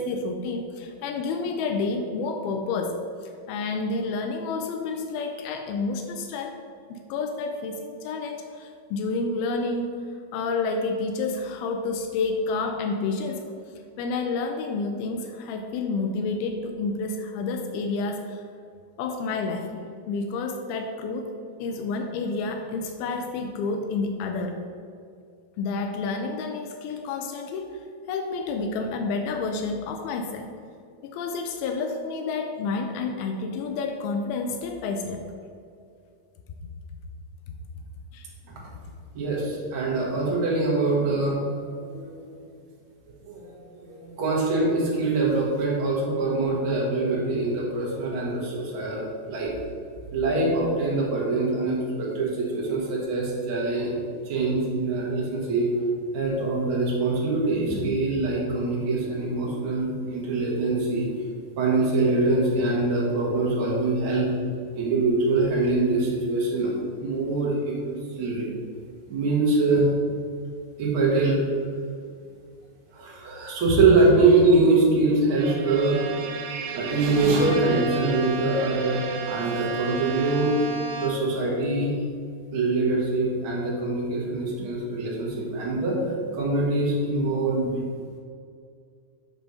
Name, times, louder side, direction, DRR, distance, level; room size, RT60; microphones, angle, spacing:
voice 1, 0.0-2.9 3.5-6.6 6.9-10.1 10.3-13.4 14.0-18.4 19.0-21.3 21.6-24.6 25.6-27.8 28.1-30.5 31.0-35.2 38.1-38.3, left 3 dB, 85° left, 4 dB, 2.5 m, -29 dB
voice 2, 39.1-42.4 43.3-49.5 50.1-53.9 54.3-55.7 56.1-61.1 61.6-64.3 64.7-66.7 67.0-68.5 69.1-69.9 70.8-71.4 72.9-76.0 76.7-80.6 81.0-82.0 82.5-87.7, right 2 dB, 55° right, -4 dB, 1.6 m, -24 dB
Bowed string instrument, 75.4-81.5, right 4 dB, 85° right, 2.6 m, -34 dB
8.1 x 3.4 x 5.4 m, 2.3 s
omnidirectional pair, 4.2 m